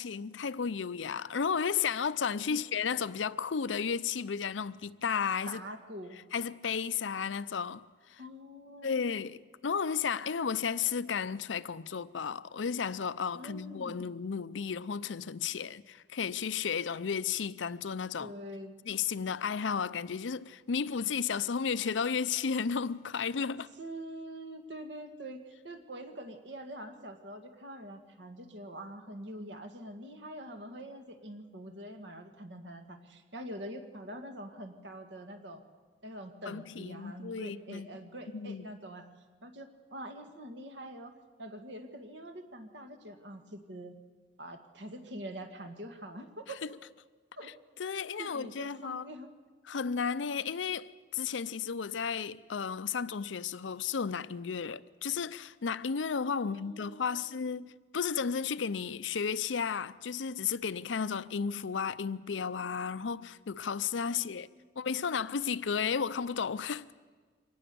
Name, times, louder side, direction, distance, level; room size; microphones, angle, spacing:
voice 1, 0.0-5.6 6.3-7.8 8.1-8.2 8.8-18.3 18.9-23.7 36.4-37.9 38.3-38.7 47.8-49.0 49.7-64.5 64.8-66.9, left 6 dB, 90° left, 0.6 m, -33 dB
voice 2, 5.5-6.2 8.2-9.2 13.3-14.0 18.2-18.7 23.8-35.7 36.0-39.1 39.4-41.1 41.4-44.0 44.4-46.6 47.4-47.5 47.8-49.3 56.4-57.3 64.1-64.7, right 1 dB, 65° right, 1.9 m, -45 dB
24.0 x 18.5 x 6.9 m
head